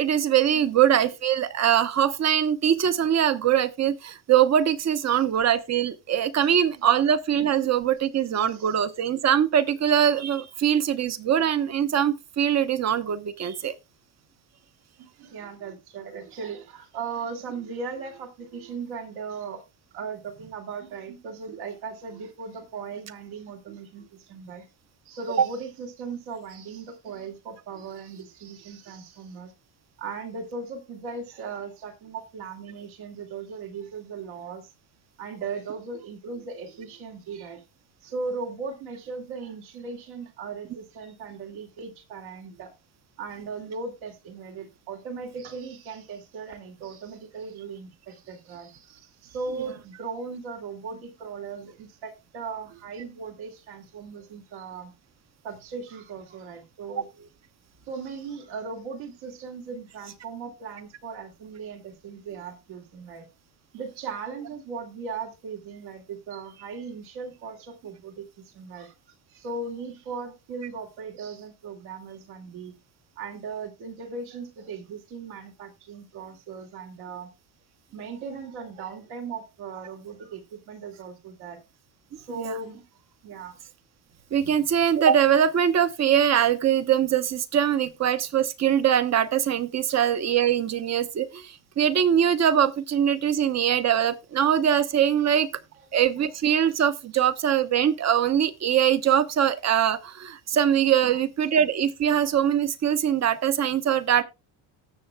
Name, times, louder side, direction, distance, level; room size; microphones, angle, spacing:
voice 1, 0.0-13.7 25.4-25.5 57.0-57.1 82.3-82.6 84.3-95.5 95.9-104.2, right 9 dB, 30° right, 0.9 m, -22 dB
voice 2, 8.3-8.8 15.0-19.6 19.9-24.7 25.1-29.5 30.0-34.7 35.2-37.6 38.0-42.7 43.2-54.9 55.4-57.1 57.9-63.3 63.7-68.9 69.3-72.7 73.2-77.3 77.9-81.6 82.2-83.6 89.9-90.0 95.2-95.3 101.0-101.2, right 4 dB, 70° right, 2.8 m, -38 dB
18.0 x 7.0 x 2.3 m
cardioid pair, 120°, 50 cm